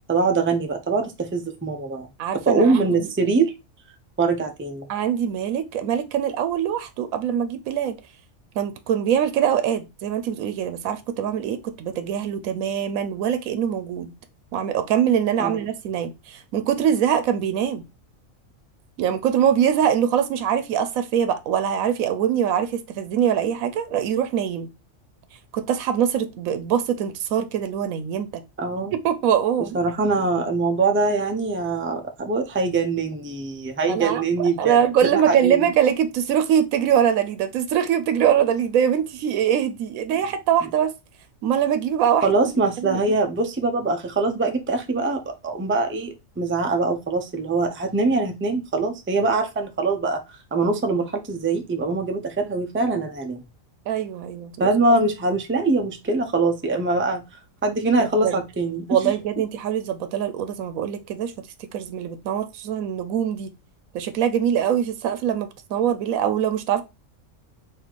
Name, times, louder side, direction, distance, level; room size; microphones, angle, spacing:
voice 1, 0.1-2.1 2.5-3.5 4.2-4.9 15.4-15.6 28.6-28.9 29.7-34.8 35.1-35.7 40.6-40.7 42.2-50.2 50.5-53.4 54.6-57.2 57.6-59.1, right 3 dB, 15° right, 0.4 m, -23 dB
voice 2, 2.2-2.8 4.9-8.0 8.6-14.1 14.5-17.8 19.0-24.7 25.5-28.4 28.9-29.8 33.9-40.9 41.4-42.6 42.8-43.2 53.9-54.7 58.0-58.4 58.9-61.3 61.7-63.5 63.9-66.8, right 9 dB, 90° right, 1.0 m, -23 dB
4.1 x 2.8 x 4.5 m
omnidirectional pair, 1.4 m